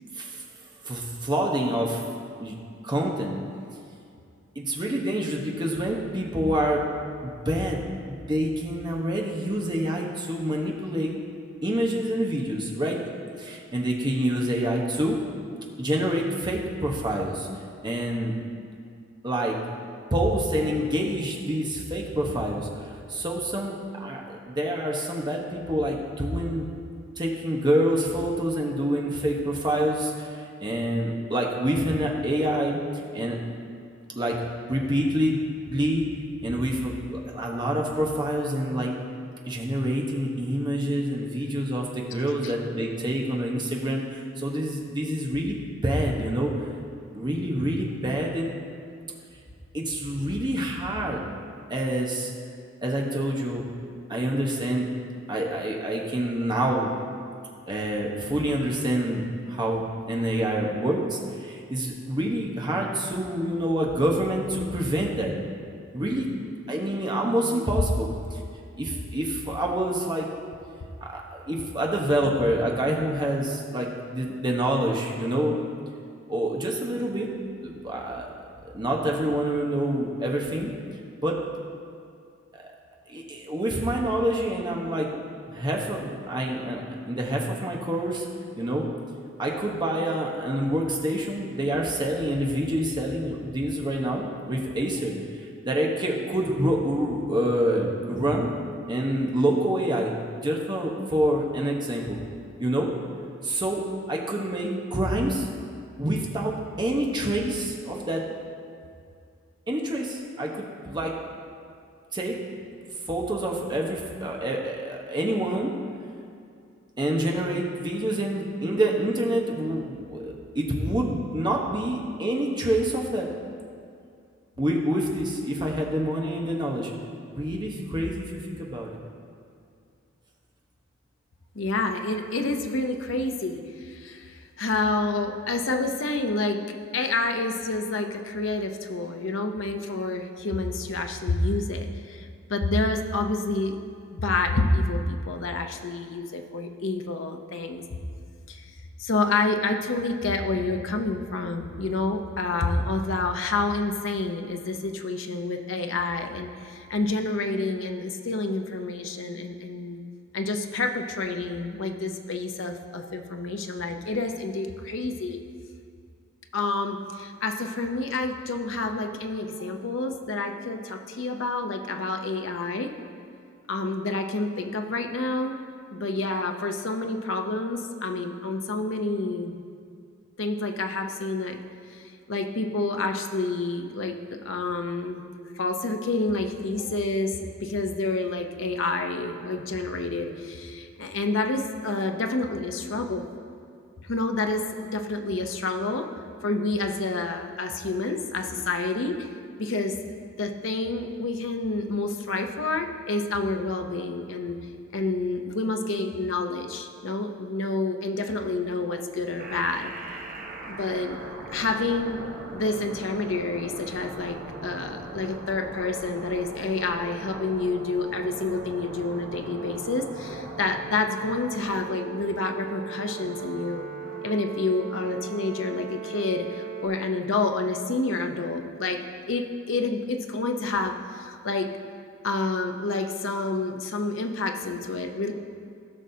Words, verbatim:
f- flooding of content, it's really dangerous because when people are bad, they can already use A I to manipulate images and videos, right? And they can use A I to generate fake profiles and like post and engage these fake profiles. So some are, there are some bad people like doing taking girls photos and doing fake profiles and like with an A I and like repeatedly and with a lot of profiles and like generating images and videos of the girls that they take on Instagram. So this this is really bad, you know, really really bad. And it's really hard as as I told you. I understand. I I, I can now uh, fully understand how an A I works. It's really hard to you know a government to prevent that. Really, I mean, almost impossible. If if I was like uh, if a developer, a guy who has like the, the knowledge, you know, or just a little bit, uh, not everyone will know everything, but with my knowledge and I'm like half of, I uh, in the half of my course, you know, I could buy a, a workstation. They are selling and Nvidia is selling this right now with Acer that I ca- could ru- uh, run in local A I just for, for an example, you know. So I could make crimes without any trace of that, any trace. I could like take photos of every uh, uh, anyone and generate videos and in the internet it would not be any trace of that with, with this if I had the money and the knowledge. Really crazy if you think about it. Yeah, it, it is really crazy how, as I was saying, like A I is just like a creative tool, you know, made for humans to actually use it. But there's obviously bad and evil people that actually use it for evil things. So I, I totally get where you're coming from, you know, uh, about how insane is the situation with A I and, and generating and stealing information and, and, and just perpetrating like this base of, of information. Like it is indeed crazy. Um, as of for me, I don't have like any examples that I could talk to you about, like about A I, um, that I can think of right now. But yeah, for so many problems, I mean, on so many things, like I have seen like like people actually like um falsificating like thesis because they're like A I like generated, and that is uh, definitely a struggle. You know, that is definitely a struggle for we as a as humans, as society, because the thing we can most strive for is our well-being, and and we must gain knowledge, no know and definitely know what's good or bad. But having this intermediary such as like uh, like a third person that is A I helping you do every single thing you do on a daily basis, that that's going to have like really bad repercussions in you, even if you are a teenager, like a kid, or an adult, or a senior adult. Like it it it's going to have like um like some some impacts into it. Re-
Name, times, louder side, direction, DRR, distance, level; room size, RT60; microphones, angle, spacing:
voice 1, 0.8-2.0 2.4-2.6 2.8-3.4 4.5-6.8 7.2-7.8 8.1-11.2 11.6-13.0 13.4-15.2 15.8-17.5 17.8-18.3 19.2-19.5 20.1-26.6 27.2-32.8 33.1-33.4 34.2-35.4 35.7-36.1 36.4-38.9 39.5-46.5 47.1-48.5 49.7-51.2 51.7-52.3 52.8-53.6 54.1-54.9 55.3-56.9 57.7-65.4 65.9-66.3 66.5-68.4 68.8-70.3 71.1-75.5 76.3-77.3 77.6-78.3 78.7-80.7 81.2-81.4 82.5-82.7 83.1-85.1 85.5-88.2 88.6-88.8 89.4-95.1 95.6-98.5 98.9-100.2 100.4-102.2 102.6-102.9 103.4-103.8 104.1-105.5 106.0-108.2 109.7-111.1 112.1-112.4 113.1-115.7 117.0-123.3 124.6-126.9 127.3-128.9, right 1 dB, 20° right, -1 dB, 1.0 m, -27 dB
voice 2, 131.5-136.6 136.9-143.8 144.1-147.8 148.5-148.6 149.0-160.0 160.3-165.4 166.5-172.9 173.7-175.6 175.9-179.6 180.4-181.6 181.9-185.2 185.6-193.3 194.1-196.1 196.4-199.3 199.6-200.0 200.4-204.6 204.9-209.9 210.7-211.2 211.5-223.9 224.2-231.7 232.2-235.3, left 3 dB, 70° left, 6 dB, 0.7 m, -28 dB
sound 1, 209.4-226.9, right 5 dB, 45° right, 1.0 m, -39 dB
16.5 x 6.2 x 2.7 m, 2.4 s
head